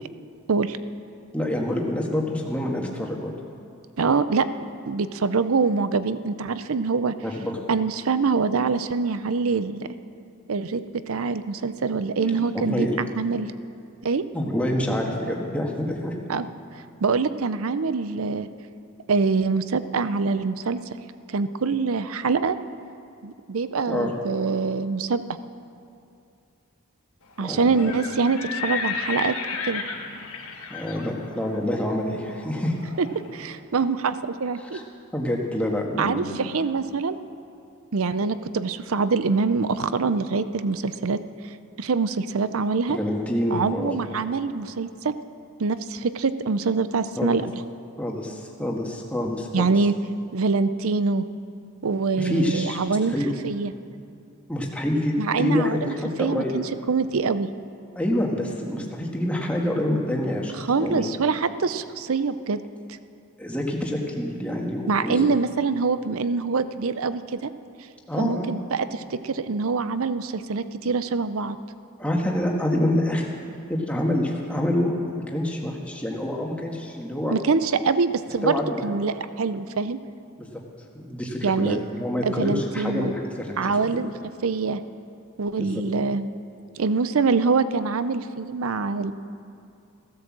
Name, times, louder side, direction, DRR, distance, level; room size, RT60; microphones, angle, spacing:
voice 1, 1.3-3.3 7.2-7.6 12.2-12.9 14.3-16.1 23.9-24.1 27.4-27.9 30.7-32.7 34.6-34.8 35.1-36.5 42.9-44.0 47.2-47.3 48.0-49.7 52.2-52.8 53.1-53.3 54.5-56.5 57.9-61.1 63.4-65.3 68.1-68.5 72.0-73.3 73.7-77.3 78.4-79.0 80.4-80.5 80.9-83.7 85.6-85.7, left 1 dB, 5° left, -1 dB, 1.6 m, -27 dB
voice 2, 4.0-4.5 4.9-7.1 7.7-9.9 10.5-13.5 14.0-14.2 16.3-16.5 17.0-18.5 19.1-20.8 21.3-22.6 23.2-25.2 27.4-29.3 29.7-29.8 33.0-33.1 33.3-34.8 36.0-37.1 37.9-41.2 41.8-43.0 43.5-45.1 45.6-47.5 49.5-49.9 50.3-51.3 51.8-53.2 53.4-53.7 55.2-55.9 56.2-57.5 60.6-62.6 62.9-63.0 64.9-67.5 68.2-71.6 77.3-78.6 78.8-80.0 81.4-81.8 82.2-83.1 83.6-84.1 84.4-84.8 85.4-86.3 86.8-89.1, right 4 dB, 70° right, 13 dB, 0.6 m, -24 dB
Livestock farm animals working animals, 27.6-33.4, left 5 dB, 70° left, 1.4 m, -33 dB
15.5 x 11.0 x 7.5 m, 2.6 s
head